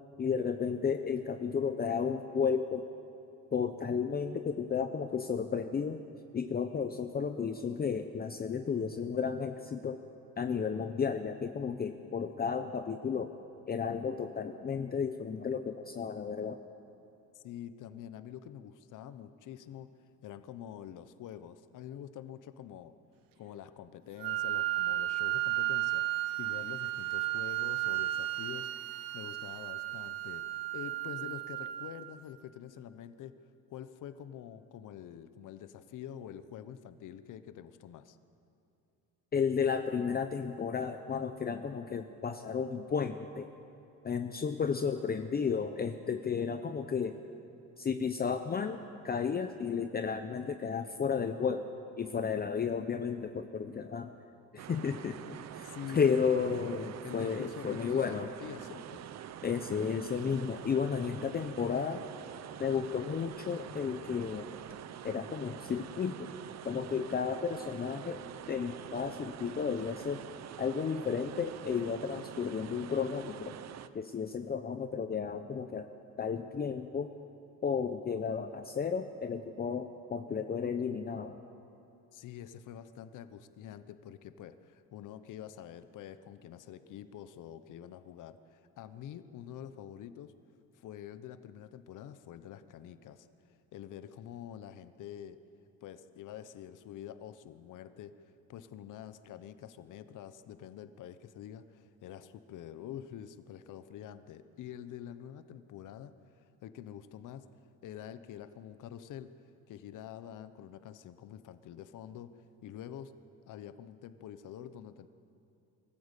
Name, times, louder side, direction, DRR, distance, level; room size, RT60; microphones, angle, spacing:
voice 1, 0.2-2.9 3.5-6.0 6.3-10.0 10.4-13.3 13.7-16.6 39.3-43.5 44.0-47.2 47.8-48.8 49.0-51.7 52.0-54.1 54.5-58.3 59.4-62.0 62.6-64.5 65.0-66.3 66.6-68.2 68.5-70.2 70.6-73.5 73.9-75.9 76.2-77.1 77.6-81.4, left 6 dB, 25° left, 7 dB, 0.7 m, -33 dB
voice 2, 17.3-22.9 23.4-28.7 29.1-33.3 33.7-38.2 55.6-56.2 57.0-59.0 82.1-90.3 90.7-95.4 95.8-98.1 98.5-107.4 107.8-109.3 109.7-113.1 113.5-115.1, left 10 dB, 60° left, 12 dB, 0.9 m, -46 dB
Wind instrument woodwind instrument, 24.2-32.2, right 16 dB, 80° right, 0.8 m, -34 dB
sound 1, 54.6-73.9, right 10 dB, 50° right, 0.7 m, -46 dB
22.5 x 14.0 x 8.2 m, 2.7 s
cardioid pair, 130°, 34 cm